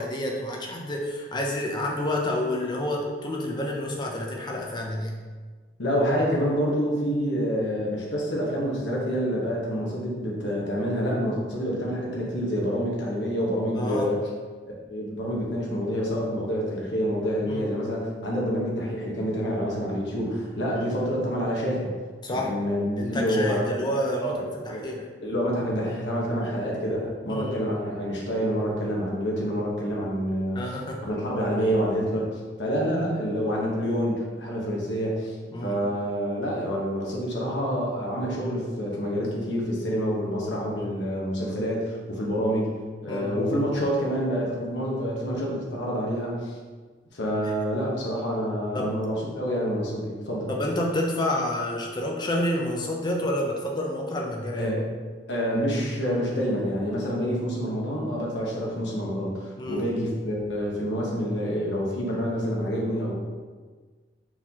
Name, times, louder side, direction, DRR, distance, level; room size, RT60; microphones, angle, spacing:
voice 1, 0.0-5.2 13.7-14.1 17.5-17.6 20.7-20.9 22.2-22.5 23.0-25.0 26.4-26.5 27.3-27.6 30.6-31.0 35.5-35.8 40.8-40.9 43.1-43.5 47.4-47.5 48.7-49.0 50.5-54.7 59.6-59.8, left 1 dB, 25° left, -1 dB, 0.6 m, -29 dB
voice 2, 5.8-14.2 14.9-21.9 22.3-23.8 24.2-24.8 25.2-30.8 31.0-35.3 35.6-42.7 43.0-46.6 47.1-50.5 54.6-54.8 55.3-63.1, equal, 70° left, -3 dB, 1.1 m, -27 dB
4.5 x 3.8 x 2.9 m, 1.4 s
head